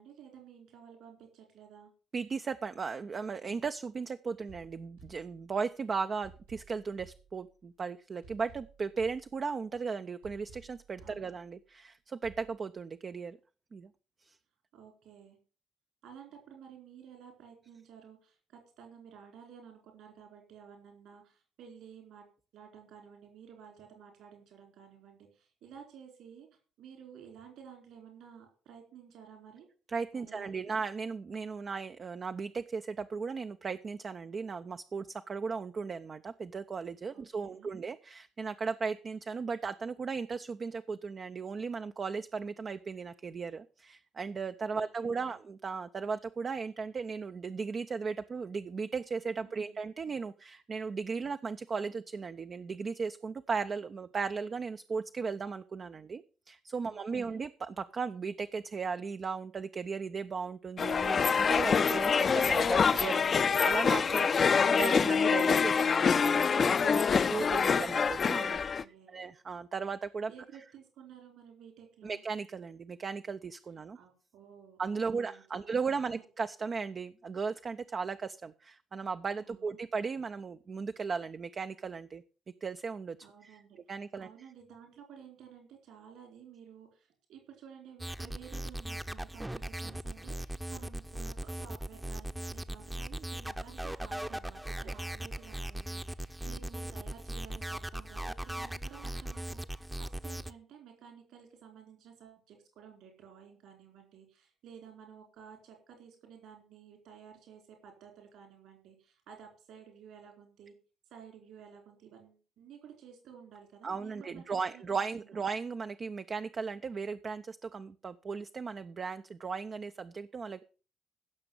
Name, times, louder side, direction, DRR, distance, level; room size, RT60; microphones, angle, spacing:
voice 1, 0.0-1.9 11.0-11.3 14.7-15.4 16.0-22.3 22.5-26.5 26.8-29.7 30.1-30.7 37.1-37.7 44.7-45.4 49.4-49.8 56.8-57.4 68.4-69.3 70.3-72.2 73.9-75.7 76.0-76.2 79.4-79.8 83.2-83.8 84.2-110.7 111.1-115.4, right 7 dB, 65° right, 4 dB, 4.4 m, -53 dB
voice 2, 2.1-13.4 13.7-13.9 14.2-14.4 29.9-70.3 72.0-74.0 74.8-82.2 82.6-83.2 83.4-83.6 83.9-84.3 113.8-120.6, right 5 dB, 40° right, 9 dB, 0.6 m, -36 dB
sound 1, 4.5-5.8 6.2-7.8 8.2-9.8 10.2-11.8 12.2-12.5, right 4 dB, 85° right, 7.5 m, -57 dB
sound 2, 60.8-68.8, left 6 dB, 45° left, 0.6 m, -26 dB
sound 3, 88.0-100.5, right 1 dB, 10° right, 0.8 m, -39 dB
16.0 x 6.8 x 5.6 m, 0.37 s
figure-of-eight pair, 40°, 0 cm